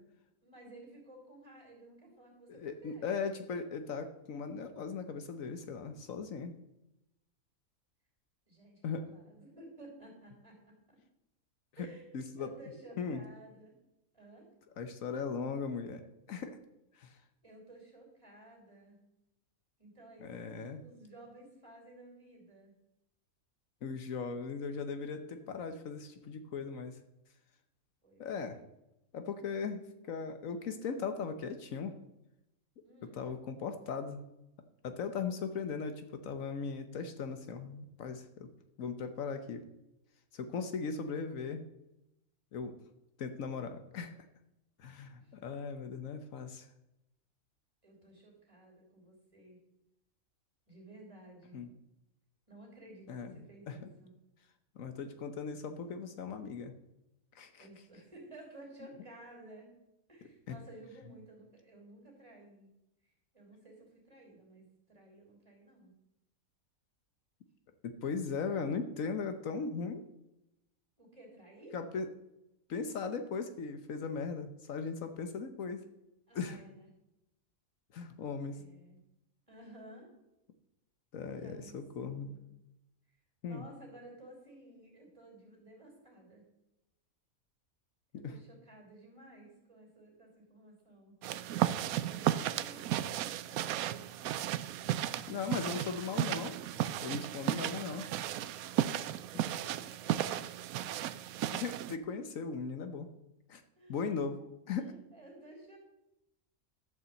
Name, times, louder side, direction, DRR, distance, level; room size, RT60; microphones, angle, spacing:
voice 1, 0.4-3.1 8.5-11.0 11.8-13.8 14.1-14.5 17.4-19.0 19.8-22.8 28.0-28.6 32.8-33.2 45.2-45.3 47.8-49.6 50.7-51.6 52.5-54.1 57.6-59.7 60.1-62.7 63.3-65.9 71.0-71.8 76.3-76.9 78.5-79.0 79.5-80.1 81.4-82.4 83.4-86.5 88.1-91.2 92.0-94.6 97.7-98.1 98.6-100.2 103.8-104.5 104.8-105.8, right 1 dB, 20° right, 0 dB, 3.7 m, -55 dB
voice 2, 2.6-6.5 8.8-9.0 12.1-12.5 13.0-13.2 14.8-16.0 16.3-16.6 17.0-17.2 20.2-20.8 23.8-27.0 28.2-28.6 29.1-31.9 33.1-34.2 34.8-38.5 38.8-39.6 40.3-41.7 42.5-42.7 43.2-44.2 44.8-46.7 51.5-51.7 53.1-53.3 53.7-53.9 54.8-56.7 57.3-57.6 60.5-60.6 67.8-70.0 71.7-72.1 72.7-75.8 76.3-76.6 77.9-78.6 81.1-82.3 83.4-83.6 88.1-88.3 95.3-96.5 97.0-98.0 99.3-99.4 101.5-103.1 103.5-103.6 103.9-104.4 104.7-104.9, left 5 dB, 75° left, 8 dB, 1.3 m, -38 dB
sound 1, 91.2-102.0, right 12 dB, 85° right, 1.0 m, -34 dB
12.0 x 5.5 x 7.6 m, 0.90 s
omnidirectional pair, 1.4 m